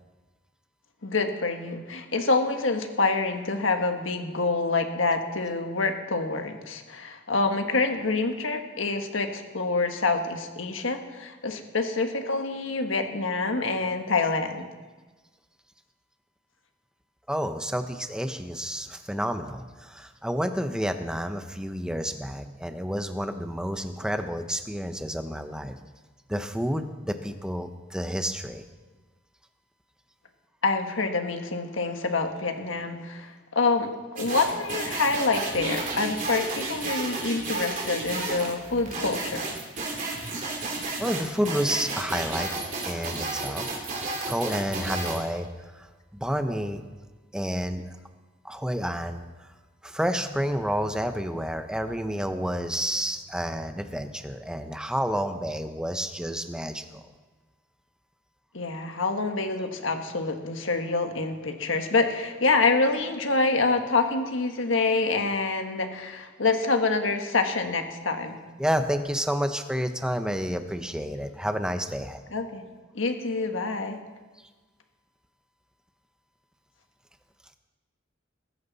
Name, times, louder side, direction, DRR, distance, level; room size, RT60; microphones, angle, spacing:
voice 1, 1.0-14.7 30.6-39.4 58.5-68.4 72.3-72.6 72.9-74.0, left 3 dB, 75° left, 5 dB, 1.5 m, -26 dB
voice 2, 17.3-25.8 26.3-28.6 41.0-42.5 42.8-43.7 44.3-45.5 45.7-45.9 46.1-46.8 47.3-47.8 48.4-49.2 49.8-57.0 68.6-72.2, equal, 5° right, 7 dB, 0.8 m, -30 dB
sound 1, 34.2-45.2, right 3 dB, 40° right, 3.1 m, -32 dB
20.5 x 13.5 x 4.1 m, 1.3 s
head